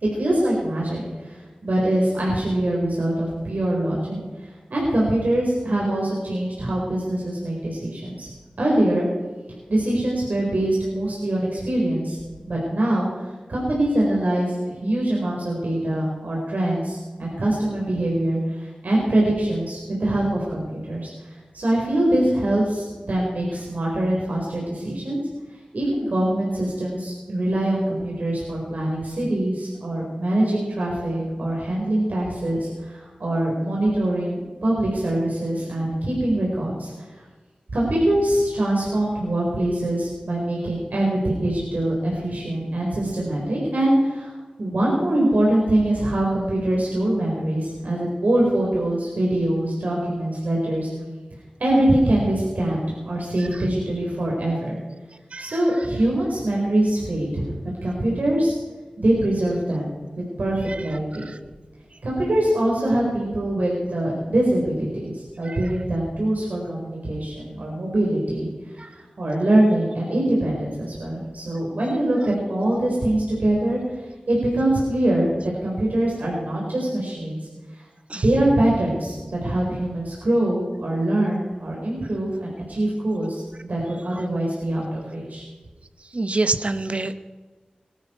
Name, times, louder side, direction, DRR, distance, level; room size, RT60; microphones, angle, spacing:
voice 1, 0.0-8.3 8.6-9.1 9.7-12.2 12.4-25.2 25.7-36.9 37.7-50.9 51.6-54.8 55.4-57.5 57.8-58.5 59.0-59.9 60.4-61.2 62.0-73.8 74.3-75.3 75.6-77.4 77.7-77.8 78.1-83.4 83.7-85.4, right 1 dB, 80° right, -4 dB, 4.6 m, -23 dB
voice 2, 86.1-87.1, right 2 dB, 50° right, 10 dB, 0.9 m, -24 dB
20.0 x 13.0 x 4.5 m, 1.3 s
wide cardioid pair, 70°, 3 cm